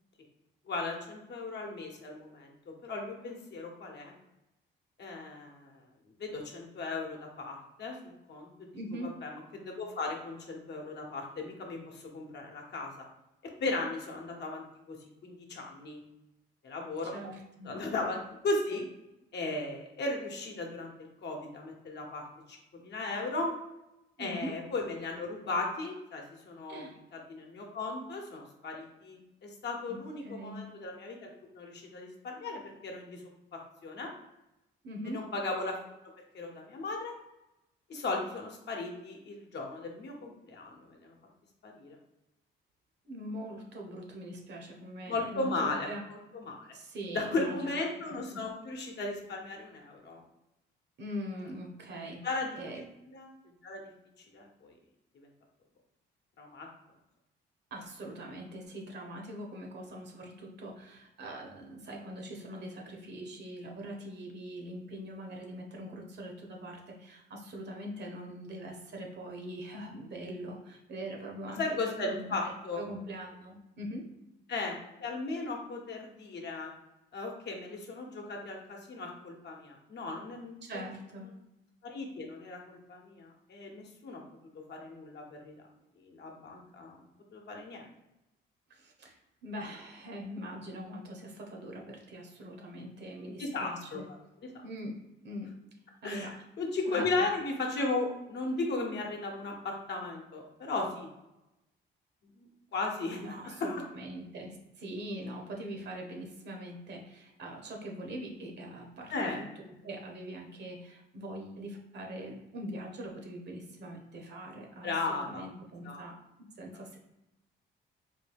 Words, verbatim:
Sì. Guarda cento euro al mese al momento, però il mio pensiero qual è? Ehm, vedo cento euro da parte sul conto e dico: Mh-mh. "Vabbè, ma che devo fare con cento euro da parte? Mica mi posso comprare la casa." E per anni sono andata avanti così, quindici anni che lavoro, Certo. sono andata avanti così, e ero riuscita durante il Covid a mettere da parte cinquemila euro, e Mh-mh. poi me li hanno rubati, cioè si sono ficcati nel mio conto e sono spariti. È stato l'unico Okay. momento della mia vita in cui sono riuscita a risparmiare perché ero in disoccupazione e non Mh-mh. pagavo l'affitto perché ero da mia madre. I soldi sono spariti il giorno del mio compleanno, me li hanno fatti sparire. Molto brutto, mi dispiace come Molto male, notizia. molto male. Da Sì, quel immagino. momento non sono più riuscita a risparmiare un euro. Mh, okay. Già era E difficile se già era difficile, poi è diventato traumatico, non so. Assolutamente sì, traumatico come cosa, ma soprattutto, uhm, sai quando ci sono dei sacrifici lavorativi, l'impegno magari di mettere un gruzzoletto da parte, assolutamente non deve essere poi, eh, bello vedere proprio Ma sai anche cos'è il il tuo fatto? compleanno. Mh-mh. Eh, che almeno a poter dire: "Ah okay, me li sono giocati al casino, è colpa mia." No, non è n son Certo. sono spariti e non era colpa mia e nessuno ha potuto fare nulla per ridarmeli. La banca non ha potuto fare niente. Beh, eh, immagino quanto sia stata dura per te, assolutamente, mi Disastro, dispiace. disastro. Mh, mh. Allora, Con cinquemila guarda euro mi facevo non dico che mi arredavo un appartamento, però sì. Mhmm, quasi. No, assolutamente. Sì, no, potevi fare benissimamente, uhm, ciò che volevi e a parte il Eh. fatto che avevi anche voglia di fare un viaggio, lo potevi benissimamente fare, Brava, assolutamente, senza esatto, senza esa se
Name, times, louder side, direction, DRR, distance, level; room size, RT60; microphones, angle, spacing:
voice 1, 0.7-4.1 5.0-5.8 6.2-8.0 8.3-8.7 9.2-13.1 13.6-15.0 15.2-16.0 16.6-17.1 17.6-18.8 19.3-20.9 21.2-23.5 24.2-26.8 27.1-33.2 33.5-34.1 35.0-35.8 36.3-37.1 37.9-41.2 41.6-42.0 45.1-46.7 47.1-50.2 52.2-53.3 53.6-53.8 54.3-54.7 55.1-55.3 56.4-56.7 71.6-72.8 74.5-76.7 77.1-80.9 81.8-84.2 84.5-85.6 86.0-87.0 87.3-87.9 93.3-94.2 96.0-96.3 96.6-101.1 102.4-103.8 109.1-109.4 114.8-115.4 115.8-116.0, left 3 dB, 60° left, 1 dB, 0.9 m, -36 dB
voice 2, 8.7-9.2 17.0-17.8 24.2-24.6 26.7-27.0 29.9-30.7 34.8-35.3 43.0-46.0 46.7-47.7 48.0-48.4 51.0-52.3 52.5-52.8 57.7-74.0 80.6-81.3 88.7-94.0 94.6-95.5 96.0-96.4 96.9-97.3 103.2-117.0, equal, 60° right, 2 dB, 0.9 m, -42 dB
4.2 x 2.2 x 3.4 m, 0.92 s
cardioid pair, 90°, 20 cm